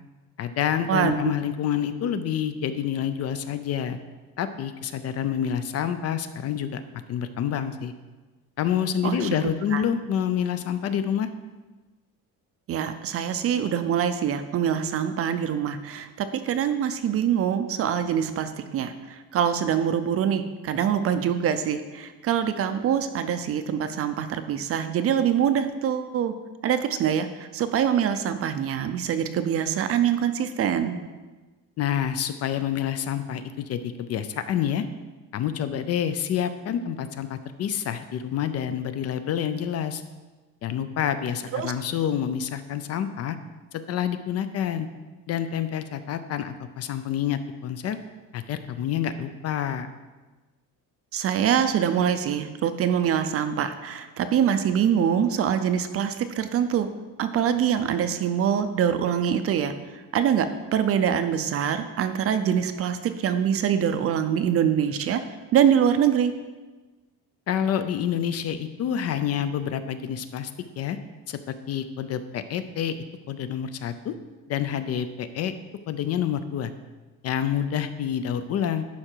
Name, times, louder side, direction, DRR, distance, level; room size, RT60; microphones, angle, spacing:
voice 1, 0.4-4.0 4.4-6.8 7.1-7.9 8.6-11.3 31.8-34.9 35.3-40.0 40.6-43.4 43.7-44.9 45.3-48.0 48.3-49.9 67.5-71.0 71.3-73.0 73.3-74.1 74.5-75.5 75.9-76.7 77.2-78.9, left 9 dB, 45° left, 11 dB, 0.4 m, -28 dB
voice 2, 0.9-1.2 9.0-9.3 9.7-9.8 12.7-26.3 26.6-31.1 41.5-41.7 51.1-56.9 57.2-65.2 65.5-66.3, right 8 dB, 40° right, 10 dB, 0.5 m, -24 dB
11.5 x 4.9 x 4.5 m, 1.3 s
cardioid pair, 180°, 36 cm